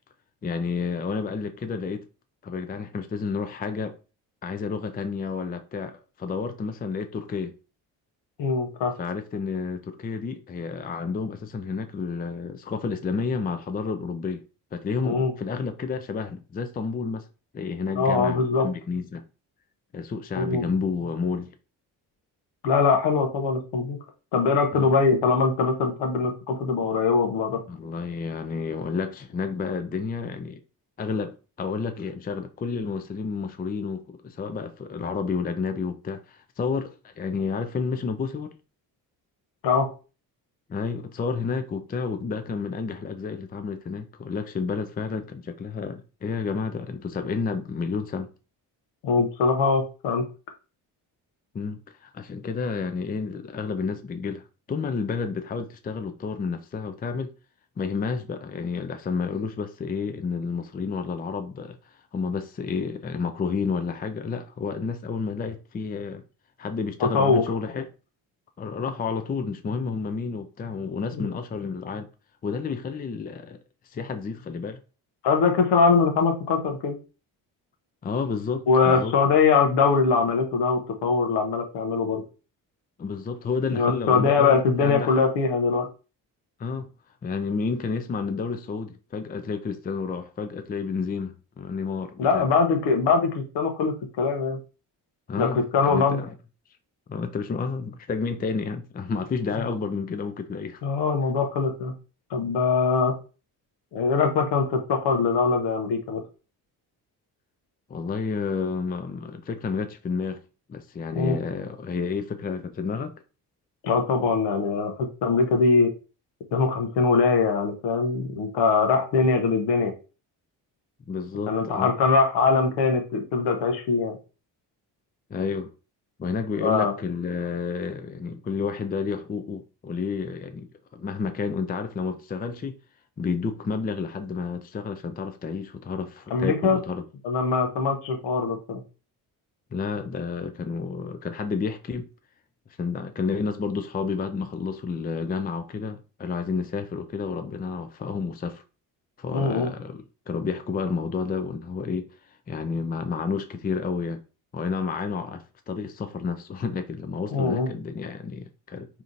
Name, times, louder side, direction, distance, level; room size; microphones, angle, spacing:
voice 1, 0.4-2.0 2.4-4.0 4.4-7.5 9.0-14.4 14.7-17.2 17.5-19.2 19.9-21.5 24.7-25.0 27.7-30.6 31.0-38.5 40.7-48.3 51.5-54.4 54.7-57.3 57.8-66.2 66.6-67.9 68.6-72.1 72.4-73.6 73.9-74.8 78.0-79.1 83.0-85.2 86.6-86.9 87.2-92.5 95.3-96.3 97.1-100.8 107.9-110.4 110.7-113.1 121.1-121.9 125.3-125.7 126.2-132.7 133.2-137.0 139.7-142.1 142.8-148.6 149.2-152.1 152.5-154.2 154.5-158.9, left 5 dB, 20° left, 0.5 m, -30 dB
voice 2, 8.4-8.9 15.0-15.3 18.0-18.7 20.4-20.6 22.6-24.0 24.3-27.6 39.6-39.9 49.0-50.2 67.0-67.4 71.1-71.3 75.2-77.0 78.7-82.2 83.7-85.9 92.2-94.6 95.4-95.5 95.7-96.2 100.8-101.9 102.3-103.2 103.9-106.2 111.2-111.4 113.8-115.9 116.5-119.9 121.5-124.2 126.6-126.9 136.3-136.8 137.2-138.8 149.3-149.7 157.3-157.7, left 4 dB, 75° left, 0.9 m, -22 dB
3.5 x 2.9 x 2.5 m
supercardioid pair, 55°, 43 cm